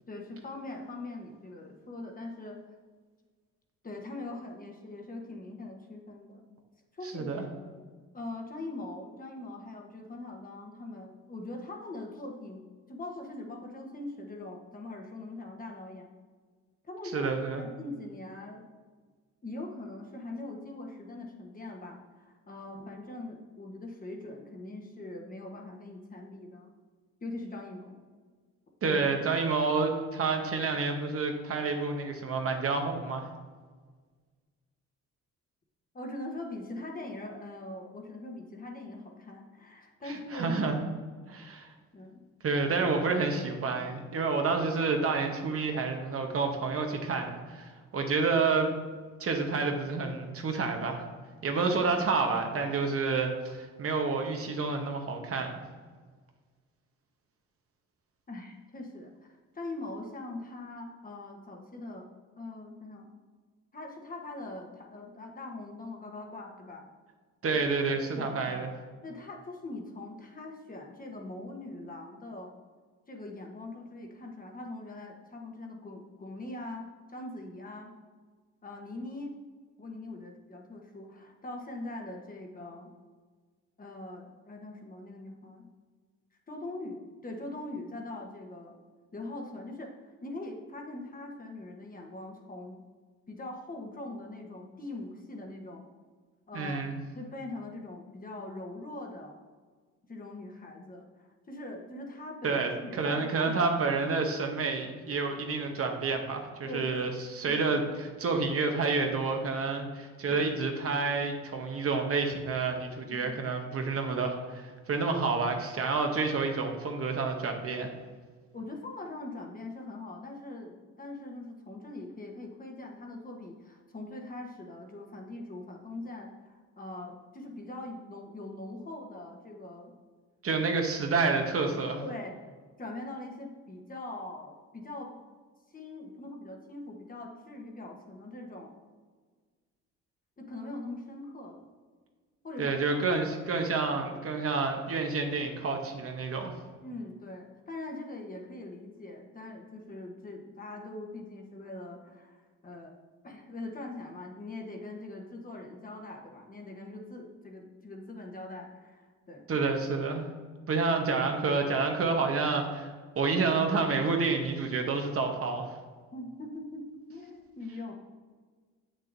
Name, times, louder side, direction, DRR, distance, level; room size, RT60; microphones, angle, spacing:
voice 1, 0.1-2.6 3.8-6.4 6.9-7.3 7.6-7.8 8.1-16.1 16.8-17.3 17.6-18.6 19.4-26.7 27.2-28.0 28.8-29.0 35.9-40.6 41.9-42.2 58.3-62.1 62.4-63.2 63.7-66.8 67.9-68.6 69.0-72.5 73.1-77.9 78.6-79.3 79.8-82.9 83.8-85.7 86.5-88.7 89.1-89.9 90.2-92.8 93.3-95.8 96.5-96.8 97.1-99.4 100.1-103.6 106.6-107.1 107.5-107.7 110.3-110.5 113.1-113.3 118.5-129.9 130.5-130.6 132.0-132.4 132.8-135.1 135.7-138.7 140.4-141.7 142.4-143.0 144.0-144.2 146.8-153.0 153.2-159.6 166.1-167.9, left 2 dB, 30° left, 1 dB, 1.1 m, -42 dB
voice 2, 17.1-17.6 28.8-33.3 40.1-40.8 41.3-41.7 42.4-48.7 49.2-51.0 51.4-55.5 67.4-68.7 96.5-97.0 102.4-117.9 130.4-132.0 142.6-146.5 159.5-160.3 160.7-165.7, right 4 dB, 50° right, 3 dB, 1.0 m, -29 dB
7.6 x 6.3 x 2.6 m, 1.5 s
cardioid pair, 90°, 30 cm